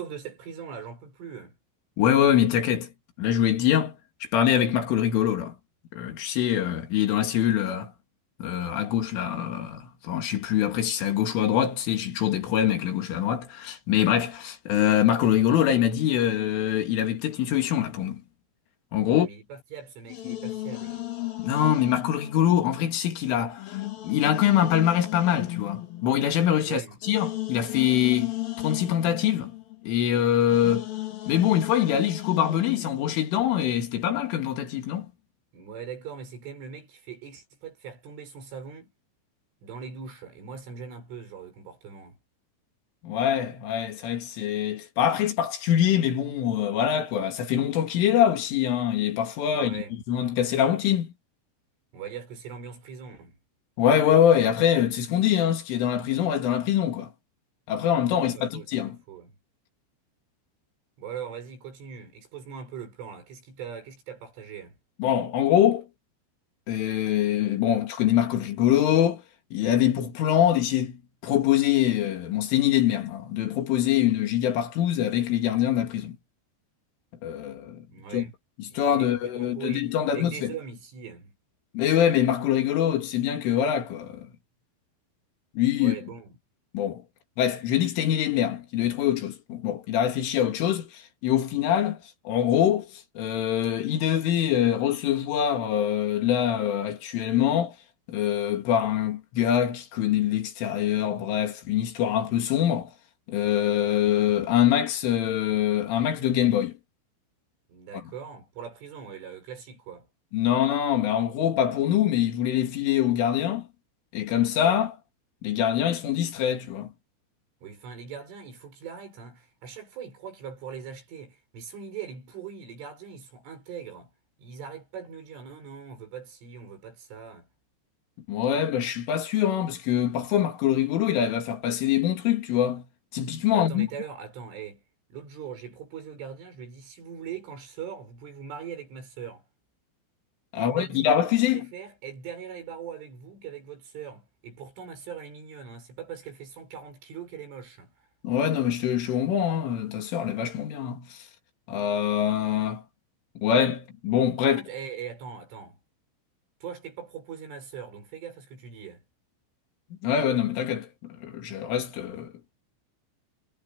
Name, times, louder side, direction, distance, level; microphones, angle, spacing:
voice 1, 0.0-1.6 19.1-21.1 26.6-27.0 35.5-38.9 39.6-42.2 49.4-50.0 51.9-53.4 58.3-59.3 61.0-64.8 77.9-78.3 78.7-81.3 85.8-86.4 107.7-110.1 117.6-124.1 124.4-127.5 133.5-134.8 135.1-139.4 140.6-141.1 141.5-147.9 154.4-155.8 156.6-159.0, right 7 dB, 85° right, 9.5 m, -41 dB
voice 2, 2.0-2.9 3.2-3.9 4.2-5.5 5.9-7.9 8.4-18.2 18.9-19.3 21.4-26.8 27.1-28.3 28.6-29.5 29.8-30.9 31.3-35.1 43.0-51.1 53.8-57.1 57.7-59.0 65.0-65.9 66.7-69.2 69.5-76.2 77.2-77.8 78.1-78.3 78.6-80.5 81.7-84.3 85.5-86.0 86.7-87.0 87.4-92.0 92.2-97.8 98.1-102.9 103.3-106.7 110.3-113.7 114.1-115.0 115.4-116.9 128.3-132.8 133.1-133.9 140.5-141.6 148.2-151.2 151.7-152.8 153.4-154.6 160.0-162.5, left 10 dB, 85° left, 5.1 m, -24 dB
sound 1, 20.1-23.1 23.6-30.2 30.5-33.2, left 18 dB, 60° left, 3.2 m, -35 dB
omnidirectional pair, 5.5 m